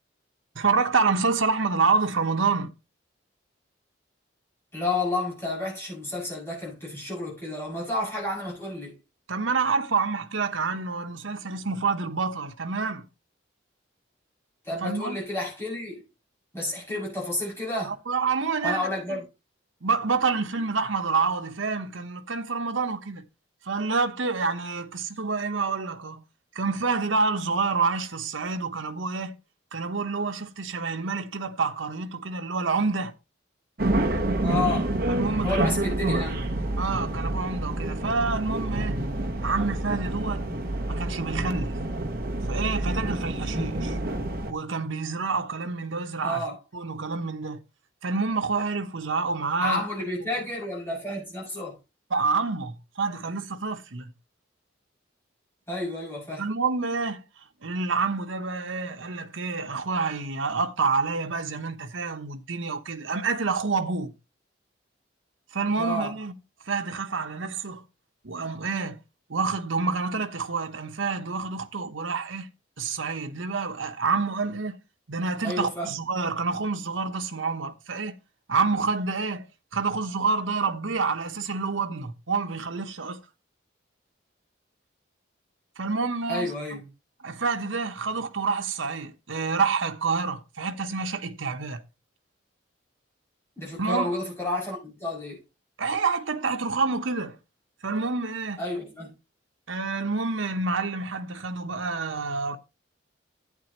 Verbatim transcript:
اتفرجت على مسلسل احمد العوضي في رمضان. لا والله ما تابعتش المسلسل ده، كنت في الشغل وكده. لو ما تعرف حاجة عنه ما تقول لي. طب ما انا عارفه يا عم، احكي لك عنه. المسلسل اسمه فهد البطل، تمام. طب ما تقول لي فالم- كده، احكي لي. بس احكي لي بالتفاصيل كده عموما وانا اقول لك يعني برضه. ب- بطل الفيلم ده احمد العوضي، فاهم؟ كان كان في رمضان وكده. فاللي هي بت... يعني قصته بقى ايه بقى، اقول لك اهو. كان فهد ده عيل صغير وعايش في الصعيد، وكان ابوه ايه، كان ابوه اللي هو شفت شبه الملك كده بتاع قريته كده، اللي هو العمده. اه، المهم هو اللي كان ماسك ابوه الدنيا يعني. اه كان ابوه عمده وكده. فالمهم ايه، عم فادي دوت ما كانش بيخلف. فايه، فتاجر في الحشيش، وكان بيزرع وكلام من ده، ويزرع اه، افيون وكلام من ده. فالمهم اخوه عرف وزعقوا معاه. عمو اللي بيتاجر ولا فهد نفسه؟ بقى عمه فادي كان لسه طفل. ايوه ايوه فاهم. فالمهم ايه، العم ده بقى ايه، قال لك ايه، اخويا هيقطع عليا بقى زي ما انت فاهم والدنيا وكده، قام قاتل اخوه ابوه. فالمهم اه، ايه، فهد خاف على نفسه، وقام ايه، واخد، هما كانوا تلات اخوات، قام فهد واخد اخته وراح ايه الصعيد. ليه بقى؟ عمه قال ايه، ده انا قتلت ايوه اخوه فاهم. الصغير. كان اخوهم الصغير ده اسمه عمر. فايه، عمه خد ده ايه، خد اخوه الصغير ده يربيه على اساس اللي هو ابنه، هو ما بيخلفش اصلا. فالمهم يا ايوه اسطى، ايوه. فهد ده خد اخته وراح الصعيد، إيه، راح القاهره في حته اسمها شقه تعبان. دي في القاهرة، المهم، موجودة في القاهرة، عارف انا المنطقة دي. هي حته بتاعت رخام وكده. فالمهم ايه، ايوه فاهم. آه، المهم المعلم حد خده بقى،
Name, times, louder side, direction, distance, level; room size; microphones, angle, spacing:
voice 1, 0.5-2.7 9.3-13.1 14.8-15.2 16.9-17.0 17.8-18.9 19.8-23.2 23.7-26.2 26.5-29.3 29.7-33.1 35.1-35.7 36.8-39.0 39.4-40.5 40.9-41.8 42.5-44.0 44.5-46.4 46.7-47.6 48.0-49.8 52.1-54.1 56.4-57.2 57.6-64.1 65.5-66.3 66.7-67.8 68.2-69.0 69.3-72.5 72.8-74.8 75.1-78.2 78.5-79.4 79.7-83.2 85.8-86.5 87.2-91.8 93.8-94.1 95.8-97.4 97.8-98.6 99.7-102.6, right 4 dB, 90° right, 1.1 m, -28 dB
voice 2, 4.7-8.9 14.6-16.0 16.5-18.0 18.6-19.3 34.4-34.9 35.4-36.5 46.2-46.6 49.6-51.8 55.7-56.4 65.8-66.1 75.4-75.9 86.3-86.9 93.6-95.4 98.6-99.1, left 2 dB, 15° left, 6.7 m, -31 dB
sound 1, 33.8-44.5, right 1 dB, 50° right, 1.3 m, -28 dB
11.0 x 9.2 x 3.0 m
head